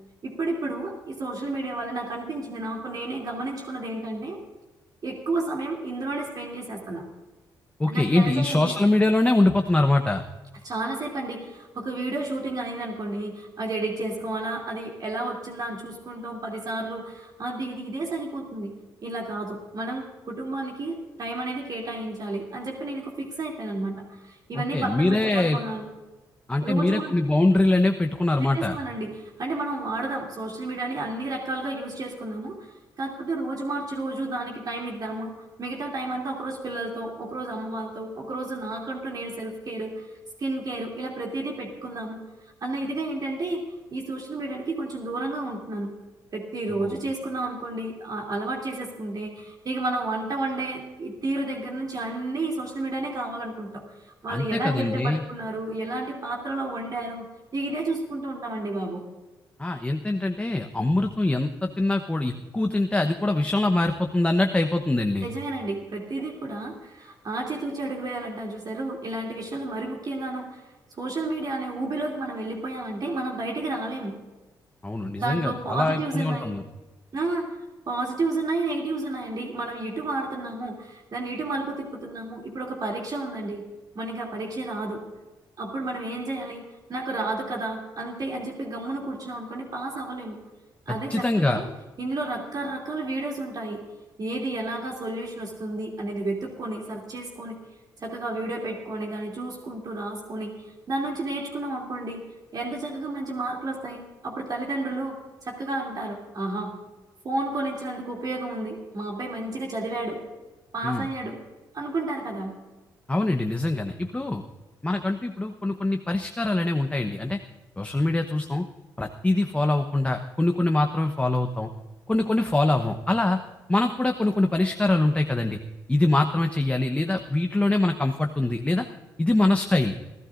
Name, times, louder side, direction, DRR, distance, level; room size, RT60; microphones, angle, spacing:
voice 1, 0.2-4.4 5.0-7.1 7.9-8.8 10.6-18.7 19.0-25.9 26.6-27.1 28.4-35.3 35.6-40.1 40.4-42.2 42.6-43.6 43.9-45.9 46.3-57.3 57.5-59.0 65.2-70.6 71.0-74.1 75.2-76.5 77.1-77.5 77.9-83.6 83.9-85.0 85.6-86.6 86.9-90.4 90.9-91.6 92.0-93.8 94.2-97.6 98.0-102.2 102.5-106.7 107.2-110.2 110.7-111.4 111.7-112.5, right 2 dB, 50° right, -1 dB, 3.0 m, -31 dB
voice 2, 7.8-10.2 24.5-25.6 26.5-28.7 46.8-47.0 54.3-55.2 59.6-65.3 74.8-76.6 90.9-91.6 110.8-111.1 113.1-114.4 114.8-117.4 117.8-118.6 119.0-121.7 122.1-123.4 123.7-125.6 125.9-128.9 129.2-129.9, left 2 dB, 15° left, 4 dB, 1.0 m, -23 dB
28.5 x 12.5 x 2.6 m, 1.2 s
supercardioid pair, 65°, 8 cm